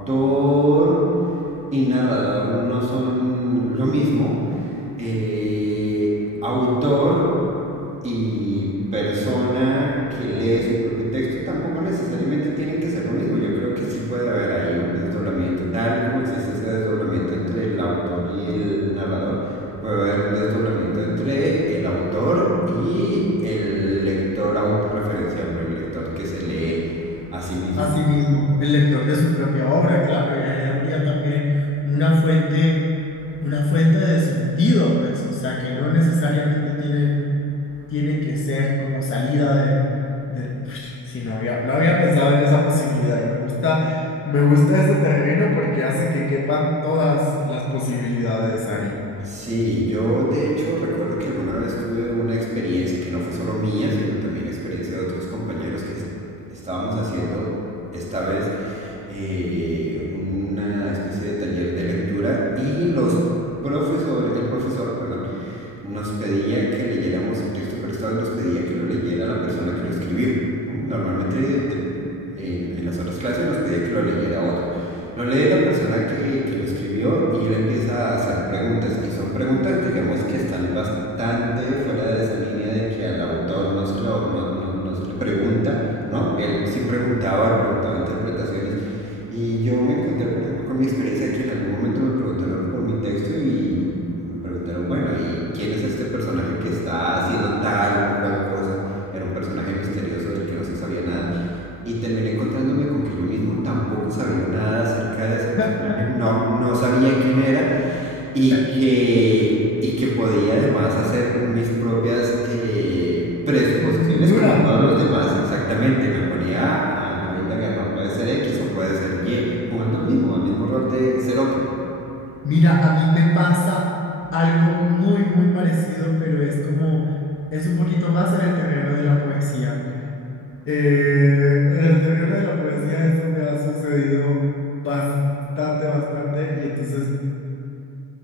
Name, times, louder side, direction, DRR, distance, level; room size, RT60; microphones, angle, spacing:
voice 1, 0.1-7.5 8.0-27.9 49.2-56.1 56.5-63.3 63.6-71.9 72.4-121.8, equal, 15° right, -6 dB, 2.2 m, -22 dB
voice 2, 27.8-32.8 33.4-37.1 37.9-39.8 40.3-49.0 105.6-106.3 108.5-108.6 113.8-114.6 122.4-123.9 124.3-127.1 127.5-129.9 130.7-134.4 134.8-135.1 135.6-137.1, left 2 dB, 30° left, -4 dB, 1.2 m, -19 dB
16.5 x 6.2 x 3.4 m, 2.8 s
cardioid pair, 125°, 41 cm